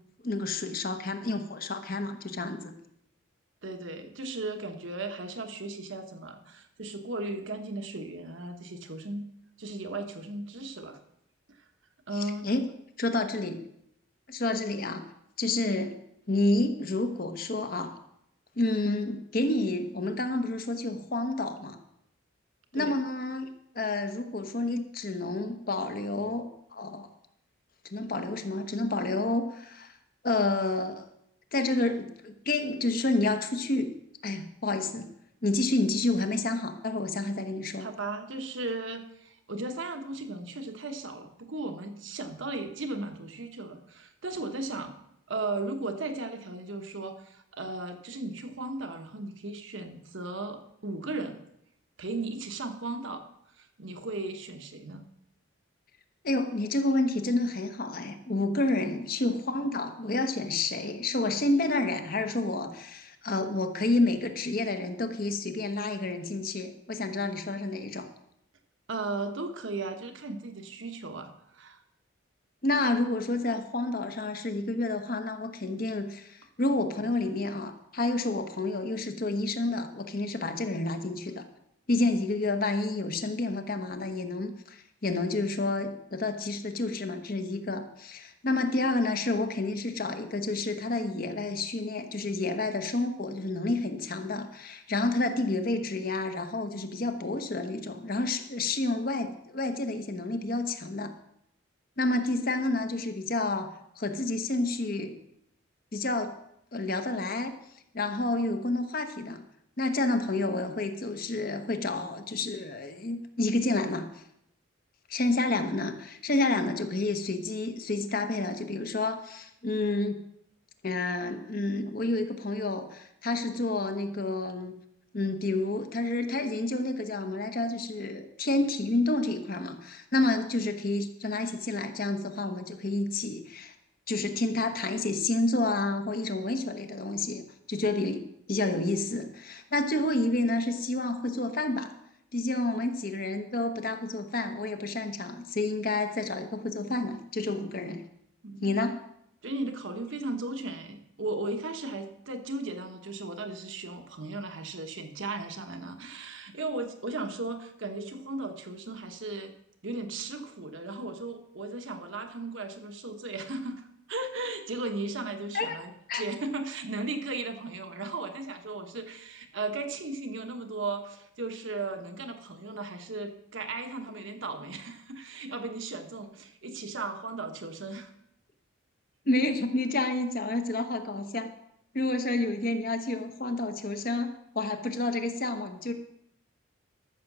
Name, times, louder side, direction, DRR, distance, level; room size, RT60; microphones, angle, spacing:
voice 1, 0.2-2.7 12.4-12.7 13.0-13.7 14.3-15.0 15.4-15.9 16.3-17.9 18.6-21.8 22.7-26.5 26.7-27.1 27.9-29.9 30.2-31.0 31.5-33.9 34.2-35.1 35.4-37.9 56.2-68.1 72.6-81.5 81.9-101.1 102.0-105.2 105.9-106.3 106.7-107.5 107.9-109.4 109.8-114.1 115.1-120.2 120.8-124.7 125.1-133.7 134.1-137.4 137.7-141.9 142.3-148.0 148.6-149.0 165.5-165.8 166.1-166.2 179.3-181.5 181.9-185.9, left 2 dB, 45° left, 8 dB, 0.9 m, -29 dB
voice 2, 3.6-9.3 9.6-11.0 11.5-11.6 12.1-12.5 22.7-22.9 37.8-44.9 45.3-51.4 52.0-53.3 53.6-55.1 68.9-71.8 148.4-148.8 149.4-159.5 159.8-178.1, right 2 dB, 70° right, 7 dB, 1.1 m, -36 dB
13.5 x 6.5 x 6.0 m, 0.76 s
head